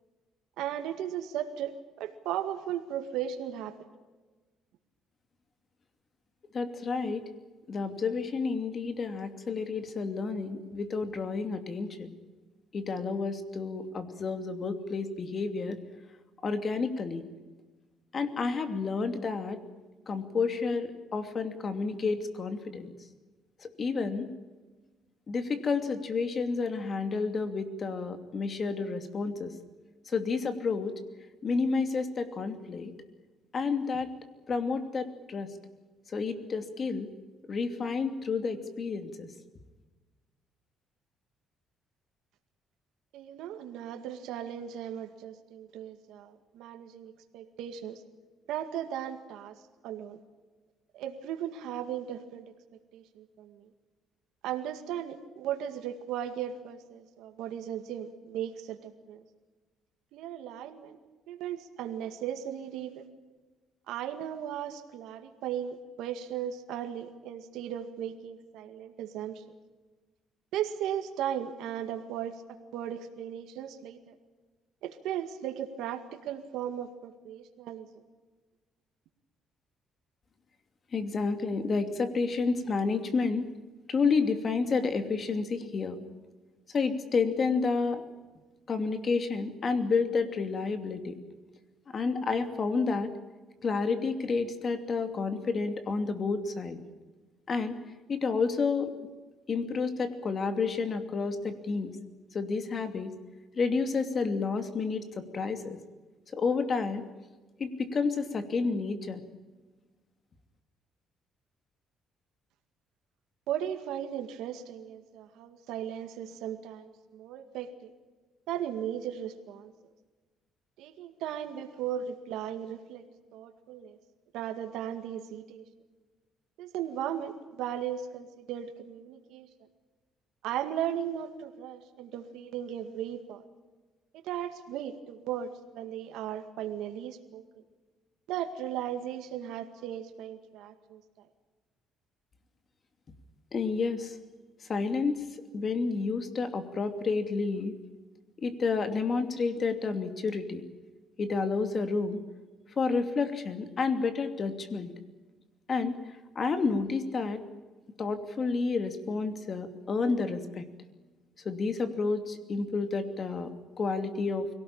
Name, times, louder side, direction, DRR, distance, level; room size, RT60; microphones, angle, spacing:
voice 1, 0.6-3.8 43.1-48.0 48.5-49.5 49.8-50.2 50.9-52.5 52.9-53.7 54.4-59.2 60.1-61.0 61.3-63.1 63.9-69.4 70.5-72.4 72.7-74.1 74.8-77.9 113.5-117.9 118.5-119.7 120.8-123.0 123.3-124.0 124.3-125.6 126.6-129.5 130.4-133.4 134.1-137.4 138.3-141.3, right 10 dB, 85° right, 6 dB, 2.0 m, -36 dB
voice 2, 6.5-7.2 7.7-12.1 12.7-15.8 16.4-17.3 18.1-19.6 20.1-22.9 23.6-24.3 25.3-29.5 30.1-30.9 31.4-32.9 33.5-34.1 34.5-35.5 36.1-37.1 37.5-39.3 80.9-83.5 83.9-86.0 86.7-88.0 88.7-91.2 91.9-93.1 93.6-96.8 97.5-97.8 98.1-98.9 99.5-102.0 102.3-103.1 103.6-105.8 106.3-107.0 107.6-109.2 143.5-144.2 144.7-145.2 145.5-147.7 148.4-150.6 151.2-152.2 152.8-154.9 155.7-156.0 156.3-157.4 158.0-160.6 161.4-164.5, left 4 dB, 40° left, 8 dB, 2.7 m, -30 dB
24.5 x 18.0 x 8.8 m, 1.3 s
cardioid pair, 110°, 0 cm